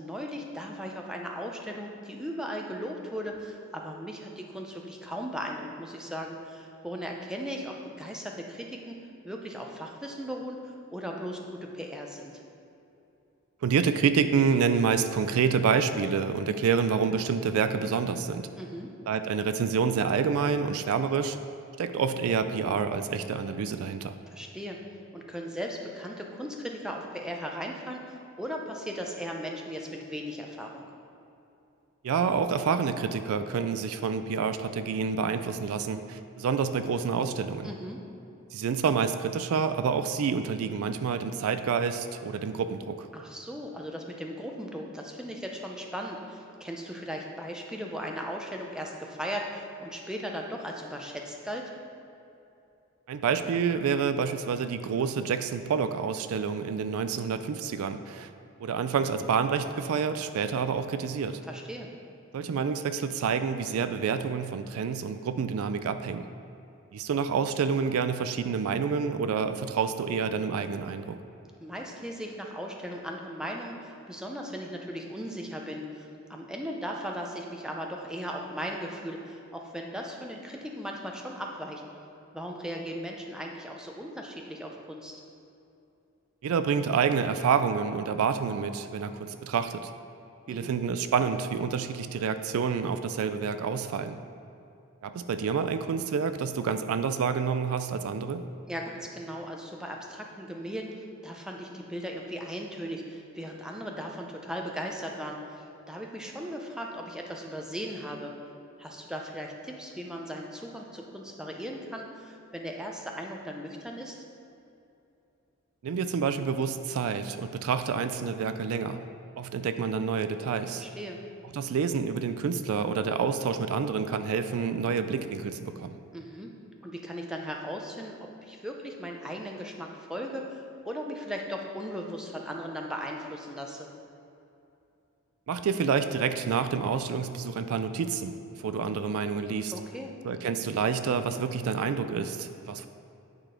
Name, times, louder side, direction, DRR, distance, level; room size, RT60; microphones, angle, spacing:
voice 1, 0.0-9.0 9.2-12.4 18.5-18.9 24.3-24.8 25.1-30.8 37.6-38.0 43.1-51.6 61.4-61.9 71.6-81.8 82.3-85.2 90.5-90.8 98.7-108.3 108.8-114.2 120.7-121.2 126.1-126.5 126.8-133.9 139.7-140.1, equal, 5° right, 0 dB, 0.6 m, -37 dB
voice 2, 13.6-18.5 19.1-21.4 21.8-24.1 32.0-37.7 38.5-43.1 53.1-58.3 58.6-61.4 62.3-66.3 66.9-71.2 86.4-89.9 90.5-94.2 95.0-98.4 115.8-119.0 119.4-120.9 121.5-126.0 135.5-139.7 140.2-142.9, right 6 dB, 90° right, 10 dB, 0.3 m, -28 dB
9.0 x 4.0 x 5.0 m, 2.7 s
head